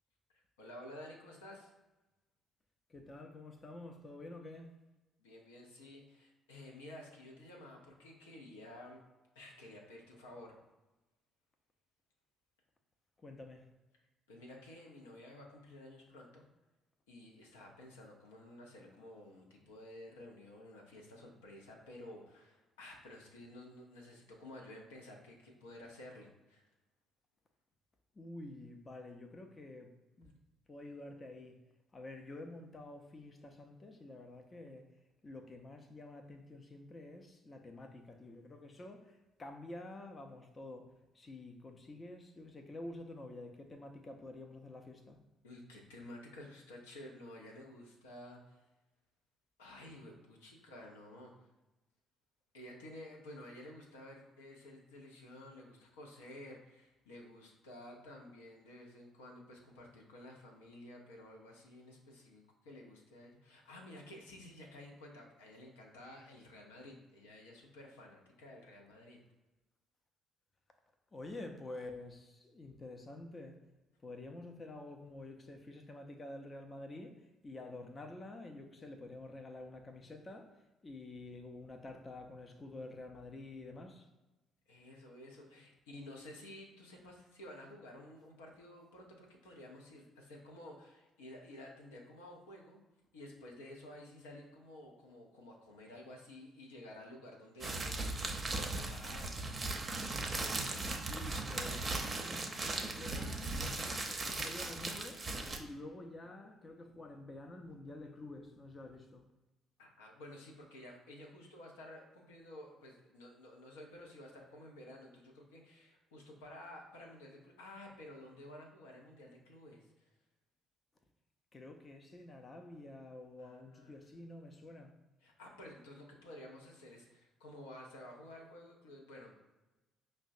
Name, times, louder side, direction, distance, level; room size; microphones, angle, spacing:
voice 1, 0.6-1.7 5.2-9.0 9.3-10.6 14.3-16.5 17.1-26.7 45.4-48.7 49.6-51.5 52.5-69.2 84.7-92.8 93.1-99.8 109.8-120.2 123.4-124.0 125.2-129.4, left 1 dB, 80° left, 0.6 m, -52 dB
voice 2, 2.9-4.7 13.2-13.7 28.2-30.3 30.7-31.6 31.9-34.9 35.2-45.2 71.1-73.6 74.0-84.1 101.1-105.3 105.6-109.3 121.5-124.9, left 2 dB, 30° left, 0.5 m, -49 dB
sound 1, 97.6-105.6, right 2 dB, 30° right, 0.6 m, -38 dB
5.2 x 2.1 x 2.5 m
figure-of-eight pair, 45°, 0 cm